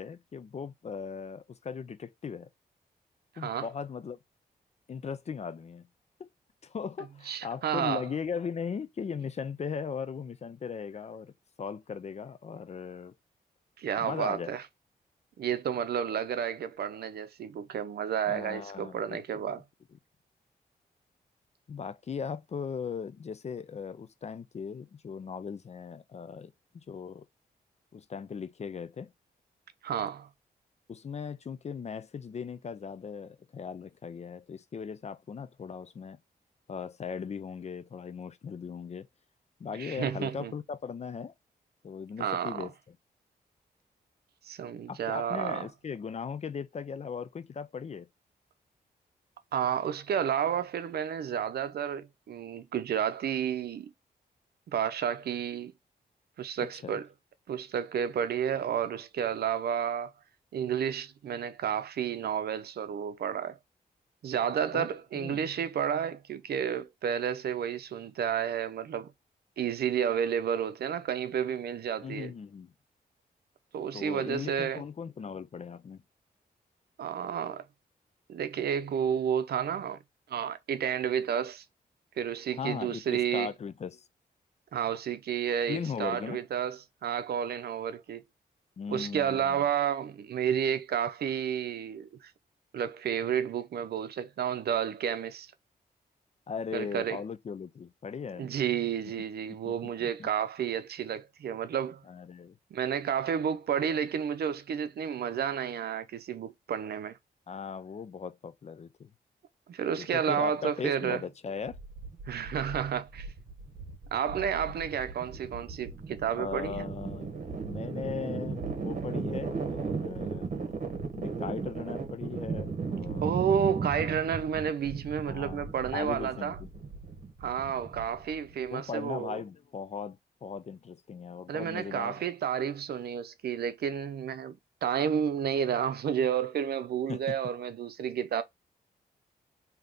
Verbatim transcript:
है कि वो अ, उसका जो डिटेक्टिव है, वो हाँ। बहुत मतलब इंटरेस्टिंग आदमी है। तो अच्छा, आपको हाँ। लगेगा भी नहीं कि ये मिशन पे है और वो मिशन पे रहेगा और सॉल्व कर देगा और क्या मजा आ बात है। जाएगा। ये तो मतलब लग रहा है कि पढ़ने जैसी बुक है, मजा आएगा इसको हाँ पढ़ने के बिल्कुल बाद। बिल्कुल बिल्कुल। बाकी आप अ, जैसे अ, उस टाइम के जो नॉवेल्स हैं अ, जो उस टाइम पे लिखे गए थे, हाँ। उसमें चूंकि मैसेज देने का ज्यादा ख्याल रखा गया है, तो इसकी वजह से आपको ना थोड़ा उसमें सैड भी होंगे, थोड़ा इमोशनल भी होंगे। बाकी अगर हल्का फुल्का पढ़ना है तो इब्ने सफी हाँ, बेस्ट है। आप समझा। आपने इसके गुनाहों के देवता के अलावा और कोई किताब पढ़ी है? हाँ, उसके अलावा फिर मैंने ज्यादातर हम्म, गुजराती भाषा की पुस्तक अच्छा। पढ़ पुस्तकें पढ़ी है, और उसके अलावा इंग्लिश मैंने काफी नॉवेल्स और वो पढ़ा है। ज्यादातर ओके। इंग्लिश ही पढ़ा है, क्योंकि पहले से वही सुनते आए हैं, मतलब इजीली अवेलेबल होते हैं ना, कहीं पे भी मिल हम्म जाती है, हम्म हम्म हम्म। तो उसी तो वजह से। इंग्लिश में कौन कौन सा नॉवल पढ़े आपने? आ, देखिए, एक वो वो था ना, इट एंड विथ अस, फिर उसी हाँ की हाँ, इट दूसरी। Start with us. हाँ, उसी की है, इट क्लिन होवर की स्टार्ट ना? विथ अस, हाँ, कॉलिन हॉवर की। उसके हम्म। अलावा मेरी एक काफी मतलब फेवरेट बुक मैं बोल सकता हूँ, द अल्केमिस्ट अरे कर करे। पाउलो क्योलो की पढ़ी है? जी, जी, जी, वो मुझे काफी अच्छी लगती है, मतलब अरे मैंने काफी बुक पढ़ी, लेकिन मुझे उसकी जितनी मजा नहीं आया किसी बुक पढ़ने में। हाँ, वो बहुत पॉपुलर हुई थी। फिर ये उसके तो फिर अलावा आपका तो टेस्ट फिर बहुत अच्छा है यार। आपने आपने क्या कौन सी कौन सी किताबें पढ़ी हैं? अ, मैंने वो पढ़ी है, काइट रनर पढ़ी है और ओह, काइट रनर मैंने बीच में मतलब मैं हाँ पढ़ने खालिद वाला था। हुसैन की। हाँ, काफी वो फेमस है वो। पढ़ना भाई बहुत बहुत इंटरेस्टिंग है और अरे, बहुत मैंने मजेदार है। काफी तारीफ सुनी उसकी, लेकिन मैं टाइम नहीं रहा मुझे, और फिर मैं भूल गया और मैं दूसरी किताब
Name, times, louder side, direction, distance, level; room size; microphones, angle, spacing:
voice 1, 0.0-2.5 3.4-4.2 4.9-5.9 6.2-6.3 6.6-11.3 11.6-13.1 14.0-14.6 18.3-19.2 19.5-19.6 21.7-27.3 27.9-29.1 30.9-36.2 36.7-39.1 39.6-41.3 41.8-42.7 44.9-48.1 56.8-57.0 64.7-64.9 65.2-65.4 72.0-72.7 73.9-76.0 82.5-84.0 85.7-86.4 88.8-89.7 96.5-98.5 99.5-100.3 102.1-102.6 107.5-109.1 110.0-111.8 116.4-117.3 117.6-120.5 121.2-123.6 125.3-125.7 125.9-126.7 128.7-132.2 137.1-137.4, left 6 dB, 40° left, 0.4 m, -38 dB
voice 2, 3.4-3.7 7.3-8.1 13.8-14.6 15.4-19.6 29.8-30.3 39.7-40.5 42.2-42.7 44.4-45.7 49.5-53.9 54.7-55.7 56.4-57.1 57.5-60.1 60.5-63.6 64.2-69.1 69.6-72.3 73.7-74.8 77.0-77.6 78.3-80.0 80.3-81.6 82.2-83.5 84.7-88.2 88.9-92.3 92.7-95.5 96.7-97.2 98.4-102.0 102.7-107.2 109.7-111.2 112.3-113.3 114.1-116.9 123.2-126.6 127.4-129.4 131.5-138.4, right 8 dB, 80° right, 0.6 m, -31 dB
sound 1, 111.6-128.7, right 4 dB, 50° right, 1.3 m, -37 dB
3.4 x 2.9 x 3.8 m
cardioid pair, 80°, 16 cm